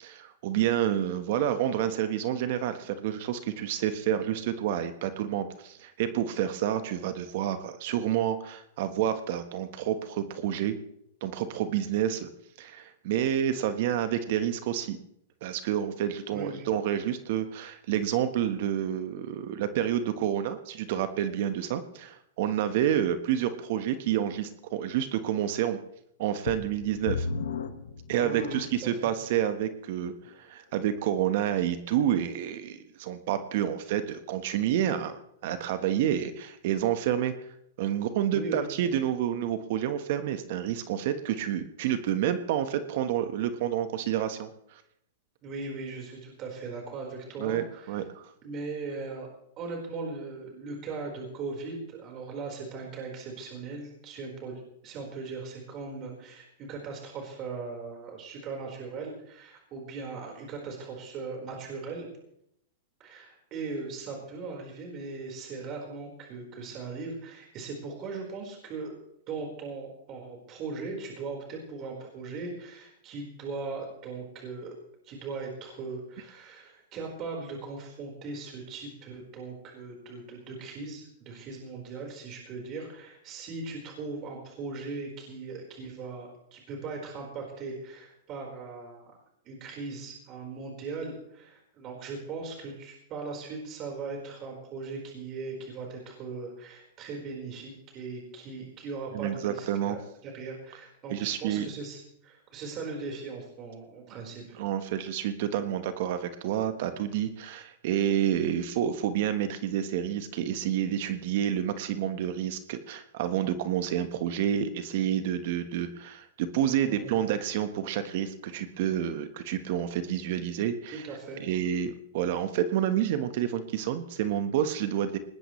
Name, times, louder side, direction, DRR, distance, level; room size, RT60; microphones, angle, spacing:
voice 1, 0.0-10.8 11.2-12.3 12.6-15.0 15.4-25.8 26.2-27.3 28.1-37.3 37.8-44.5 47.4-48.3 99.1-100.0 101.1-101.7 104.6-121.0 121.4-125.2, right 10 dB, 60° right, 9 dB, 1.3 m, -29 dB
voice 2, 16.3-16.7 28.2-29.1 38.3-38.7 45.4-48.0 48.4-49.3 49.6-62.1 63.0-68.9 69.3-74.8 75.0-89.2 89.4-104.6 116.9-117.1 120.9-121.4, right 4 dB, 40° right, 1 dB, 4.6 m, -39 dB
sound 1, 26.5-28.9 29.5-29.6 30.2-30.3, left 5 dB, 80° left, 1.4 m, -35 dB
20.0 x 19.0 x 3.2 m, 0.75 s
hypercardioid pair, 115°, 0 cm